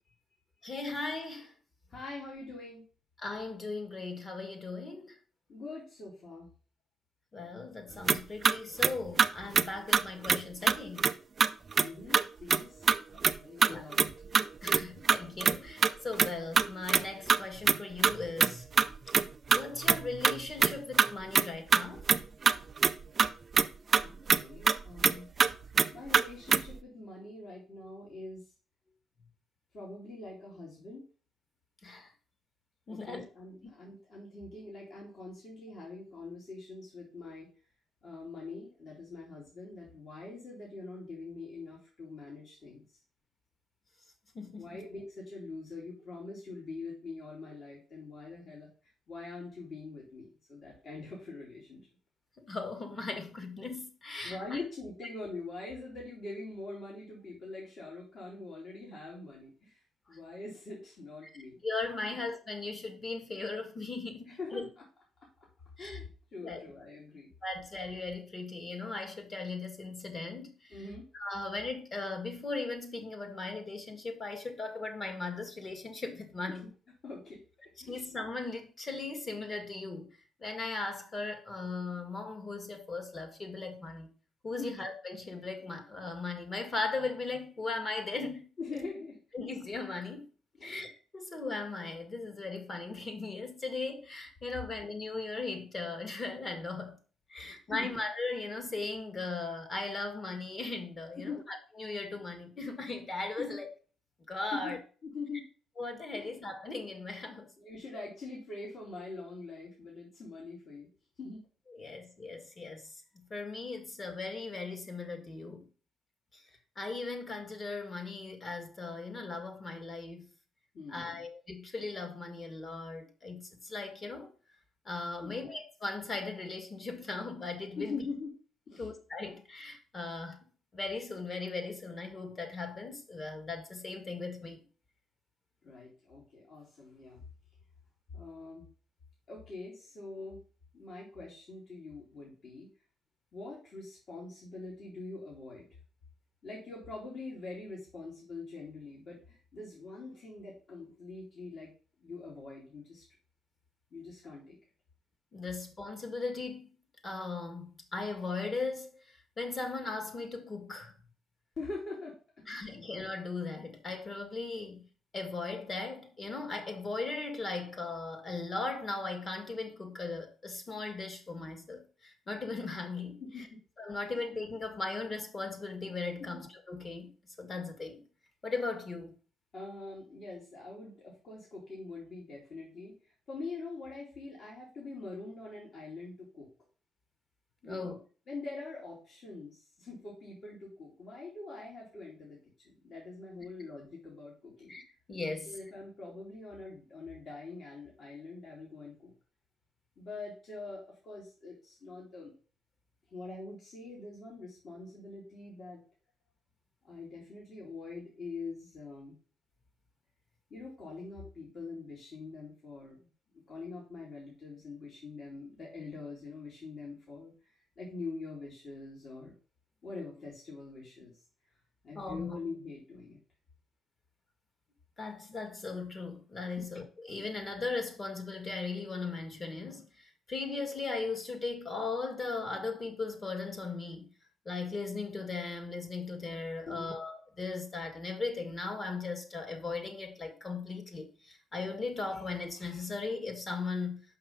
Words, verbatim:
Hey, hi. Hi, how are you doing? I'm doing great. How are you doing? Good so far. Well, that sounds pretty. So, I'm back with my questions again. Mm-hmm. Please, you Yeah, have it. thank you. So, well, my next question for you is what's your relationship with money right now? Okay. Um, my relationship with money right now is probably like a husband because That, I'm I'm I'm thinking like I'm constantly having conversations with my uh, money, that is my husband, that why is it that you're not giving me enough to manage things? Why are you being such a loser? You promised you'll be with me all my life. Then why the hell? Why aren't you being with me? So that kind of a relationship. oh my goodness. Why are I, you cheating on me? Why is it that you're giving more money to people like Shah Rukh Khan who already have money? Why is it not me? you're my husband. You should be in favor of me. True, Well, true. I agree. that's very, very pretty. You know, I should tell you this incident. Mm-hmm. Uh, when it uh, before even speaking about my relationship, I should talk about my mother's relationship with money. Okay. She's someone literally similar to you. When I ask her, uh, "Mom, who's your first love?" She'll be like, "Money." Who's your husband? She'll be like, "Mo- uh, "Money." My father will be like, "Who am I then?" He's your money. So who am I? This is a very funny thing. Yesterday, you know, when the new year hit uh, twelve and all, my mother, you know, saying, uh, I love money and, uh, you know, Happy New Year to money. My dad was like, God, what the hell is happening in my house? You should actually pray for my long life, but it's money for you. Yes, yes, yes. For me, it's uh, very, very similar to you. I even consider money as the, you know, love of my life. I Hmm. literally love money a lot. It's it's like, you know, uh, maybe Hmm. it's one-sided relationship now, but it will be two-side uh, very soon, very, very soon. I hope that happens. Well, that's the same thing with me. Right. Okay. Awesome. Yeah. Um, okay. So, my question to you would be, what responsibility do you avoid? Like, you're probably very responsible generally, but there's one thing that completely, like, you avoid. You just you just can't take it. The responsibility um, I avoid is when someone asks me to cook. I cannot do that. I probably avoid that. You know, I avoided it like uh, a lot now. I can't even cook a, a small dish for myself, not even Maggie. So I'm not even taking up my own responsibility when it comes to cooking. So that's the thing. What about you? Um, yes, I would, of course, cooking would be definitely. For me, you know, what I feel, I have to be marooned on an island to cook. You know, Oh, when there are options for people to cook, why do I have to enter the kitchen? That is my whole logic about cooking. So yes. if I'm probably on a on a dying al- island, I will go and cook. But uh, of course, it's not the what I would say. There's one responsibility that I definitely avoid is um, you know calling up people and wishing them for calling up my relatives and wishing them the elders, you know, wishing them for like New Year wishes or whatever festival wishes. I Oh, really hate doing it. that's that's so true. That is so true. Even another responsibility I really want to mention is previously I used to take all the other people's burdens on me, like listening to them, listening to their uh, this, that, and everything. Now I'm just uh, avoiding it like completely. I only talk when it's necessary. If someone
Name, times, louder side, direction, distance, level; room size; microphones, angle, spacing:
voice 1, 0.6-1.5 3.2-5.2 7.3-11.1 13.1-13.2 13.6-13.8 14.6-18.6 19.5-22.0 31.8-32.1 32.9-33.3 44.3-44.8 52.4-54.6 61.6-64.7 65.8-66.0 66.4-66.6 67.4-70.8 71.1-76.6 77.8-80.1 80.4-84.1 84.4-88.4 88.8-88.9 89.3-90.3 90.6-97.0 97.3-103.7 104.3-104.8 105.8-107.5 111.7-112.9 113.2-115.7 116.3-116.4 116.8-120.3 120.9-124.3 124.9-127.9 128.8-130.4 130.7-134.6 155.3-156.6 157.0-159.0 159.4-160.9 162.5-164.8 165.1-173.2 173.8-177.1 177.4-178.0 178.4-179.1 187.6-188.0 194.7-195.5 221.9-222.4 225.0-229.9 230.3-234.1 234.5-244.0, left 3 dB, 35° left, 1.8 m, -38 dB
voice 2, 1.9-2.8 5.5-6.5 11.8-12.9 13.4-14.1 24.0-25.3 25.9-28.4 29.7-31.1 32.9-37.5 38.0-42.8 44.6-48.7 49.1-51.8 54.2-59.8 60.1-61.6 64.3-64.8 65.8-67.3 70.7-71.0 76.5-76.7 77.0-77.4 77.8-78.0 84.6-84.8 88.6-89.2 90.6-90.8 97.4-98.0 101.2-101.4 103.4-103.5 104.5-104.7 105.0-105.5 106.1-106.3 107.2-107.3 107.6-110.9 111.2-111.4 120.7-121.2 125.2-125.5 127.8-128.3 128.7-128.9 135.6-137.2 138.1-138.7 139.3-140.4 140.7-142.7 143.3-145.7 146.4-151.7 152.0-153.0 153.9-154.6 161.6-162.7 173.2-173.6 174.0-174.1 176.2-176.4 179.5-183.0 183.3-186.5 187.7-187.9 188.3-192.4 192.6-194.7 195.5-199.1 200.0-202.3 203.1-205.8 206.8-209.2 210.5-213.1 213.5-217.3 217.8-219.3 219.8-221.1 221.8-223.2 226.6-226.7 236.7-236.9, left 3 dB, 55° left, 2.9 m, -44 dB
sound 1, 8.1-8.2 8.4-8.5 8.8-8.9 9.2-9.3 9.5-9.6 9.9-10.4 10.7-11.1 11.4-11.9 12.1-12.2 12.5-12.6 12.9-13.3 13.6-15.6 15.8-16.3 16.6-17.4 17.7-17.8 18.0-19.2 19.5-20.7 21.0-21.1 21.3-21.4 21.7-22.2 22.5-22.9 23.2-23.3 23.6-23.7 23.9-24.0 24.3-25.1 25.4-25.5 25.8-25.9 26.1-26.2 26.5-26.7, right 5 dB, 40° right, 0.4 m, -23 dB
5.9 x 5.7 x 5.1 m
cardioid pair, 90°, 0 cm